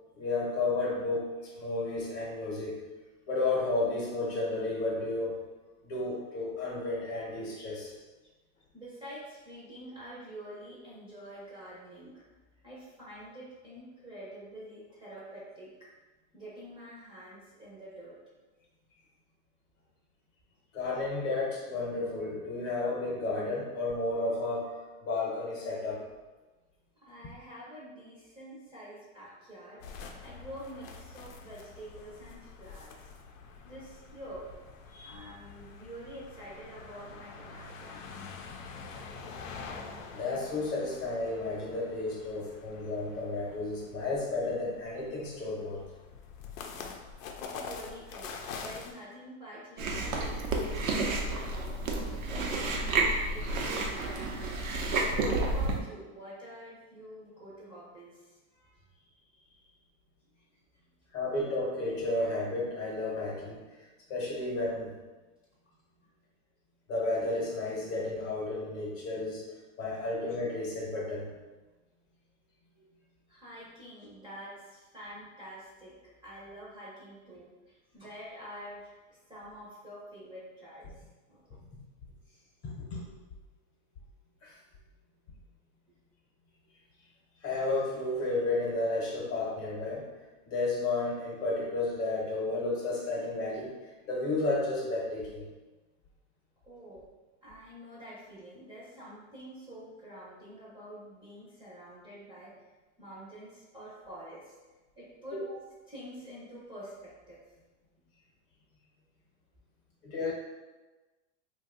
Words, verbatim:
We have covered books, movies, and music. But what hobbies more generally? What do you do to unwind and de-stress? Besides reading, I really enjoy gardening. I find it incredibly therapeutic getting my hands in the dirt. Gardening, that's wonderful. Do you have a big garden or more of a balcony setup? I have a decent sized backyard. I grow a mix of vegetables and flowers. This year, I'm really excited about my tomato plants. That's so satisfying. I imagine the taste of homegrown tomatoes is miles better than anything store bought. It really is. There's nothing quite like smelling those fresh tomatoes when you pick them from the garden. What about you? What are your go to hobbies? A bit of nature habit. I love hiking, especially when the weather is nice. Getting out in nature is my ultimate reset button. Hiking, that's fantastic. I love hiking too. Where are some of your favorite trails? I have a few favorite in the national park nearby. There's one in particular that overlooks a stunning valley. The views are just breathtaking. Oh, I know that feeling. There's something so grounding about being surrounded by mountains or forests. It puts things into perspective. It really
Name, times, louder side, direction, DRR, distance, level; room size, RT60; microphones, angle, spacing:
voice 1, 0.2-2.8 3.3-5.4 5.8-7.9 20.7-24.7 25.0-26.0 34.9-35.1 40.1-45.8 61.1-63.7 64.1-64.9 66.9-69.4 69.8-71.3 82.6-83.1 84.4-84.6 87.4-90.1 90.5-93.7 94.1-95.5 105.3-105.4 110.0-110.3, left 2 dB, 35° left, -3 dB, 0.8 m, -32 dB
voice 2, 8.7-12.2 12.6-15.7 16.3-18.2 27.0-29.8 30.2-33.1 33.6-34.5 35.0-38.3 47.4-51.7 52.3-54.7 55.2-59.8 60.4-60.5 65.7-66.1 73.3-75.9 76.2-81.6 82.2-82.5 96.6-97.0 97.4-102.5 103.0-104.6 105.0-105.4 105.9-107.4, equal, 10° right, -9 dB, 0.5 m, -47 dB
sound 1, 29.8-48.9, left 5 dB, 80° left, 0.6 m, -46 dB
Chewing mastication, 49.8-55.8, right 3 dB, 90° right, 0.7 m, -30 dB
2.6 x 2.3 x 3.6 m, 1.2 s
supercardioid pair, 145°, 39 cm